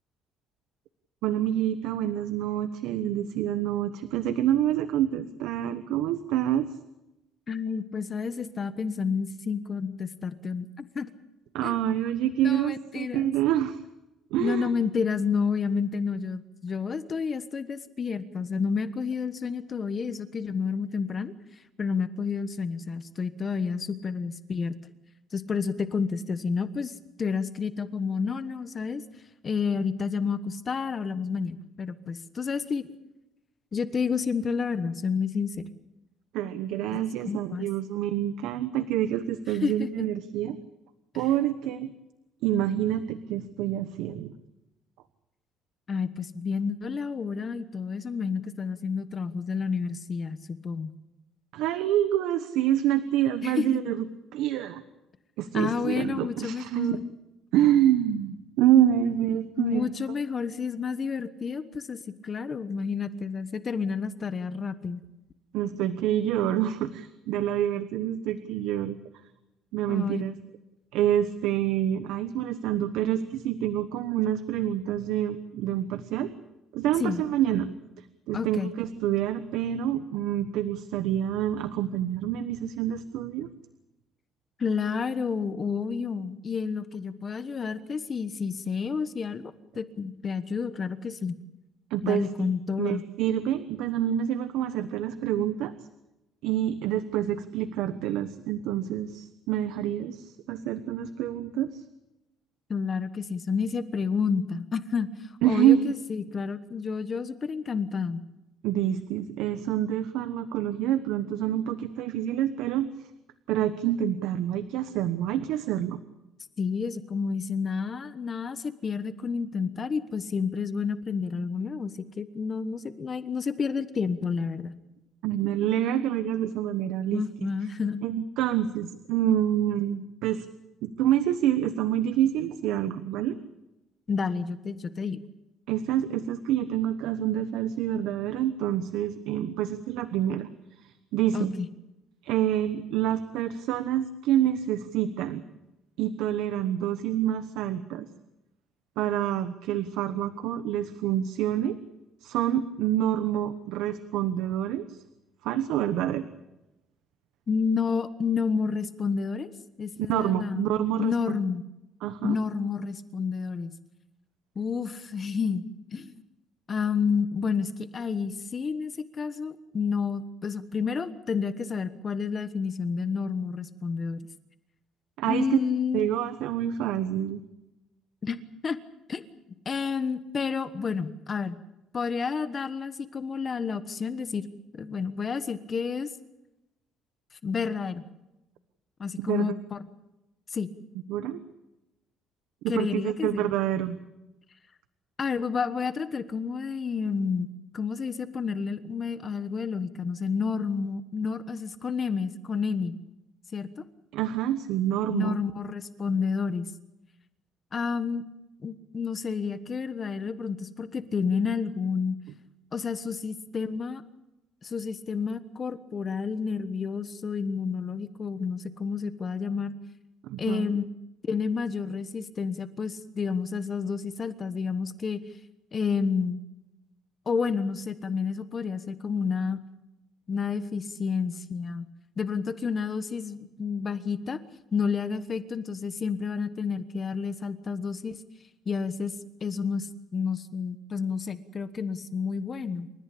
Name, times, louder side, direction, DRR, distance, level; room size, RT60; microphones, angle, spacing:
voice 1, 1.2-6.7 11.5-13.8 14.3-14.7 36.3-40.6 41.1-41.9 42.4-44.3 51.5-54.0 54.3-54.8 55.4-57.0 57.5-59.9 65.5-69.0 69.7-70.4 70.9-76.3 76.7-77.7 78.0-83.5 91.9-92.5 92.8-95.7 96.4-101.8 105.4-105.9 108.6-112.9 113.5-116.0 125.2-127.2 128.0-130.5 130.8-133.4 135.7-140.5 140.8-141.5 142.2-145.4 146.0-148.1 149.0-151.8 152.2-155.0 155.4-156.3 160.1-161.4 162.0-162.4 175.2-175.6 175.9-177.4 189.2-189.5 191.1-191.4 192.6-194.0 204.1-205.4 220.2-220.7, right 11 dB, 90° right, 11 dB, 1.1 m, -27 dB
voice 2, 7.5-11.1 11.6-11.8 12.4-13.3 14.4-21.3 21.8-24.8 25.3-29.0 29.4-32.9 33.7-35.7 36.9-37.0 37.2-37.7 39.5-40.1 41.1-41.2 45.9-50.4 50.6-50.9 53.4-53.9 55.5-57.0 59.6-65.0 69.9-70.2 77.0-77.2 78.3-78.7 84.6-91.4 92.0-93.0 102.7-108.2 116.6-124.7 127.1-128.0 134.1-135.2 141.3-141.7 157.5-159.5 159.8-160.7 161.0-161.7 162.2-163.7 164.5-166.2 166.7-174.3 175.3-176.1 178.2-178.4 178.6-178.8 179.1-179.2 179.6-181.6 181.9-184.5 184.7-186.1 187.4-188.0 189.0-189.8 190.5-190.7 192.7-193.5 195.2-203.0 203.5-203.8 205.1-206.7 207.7-208.2 208.6-212.2 212.7-214.0 214.6-219.7 220.4-220.9 221.2-225.2 225.7-226.4 227.3-229.6 230.3-231.9 232.2-234.4 234.7-238.2 238.7-239.1 239.4-242.9, left 5 dB, 30° left, 12 dB, 1.2 m, -30 dB
28.5 x 14.5 x 8.5 m, 0.94 s
cardioid pair, 135°, 0 cm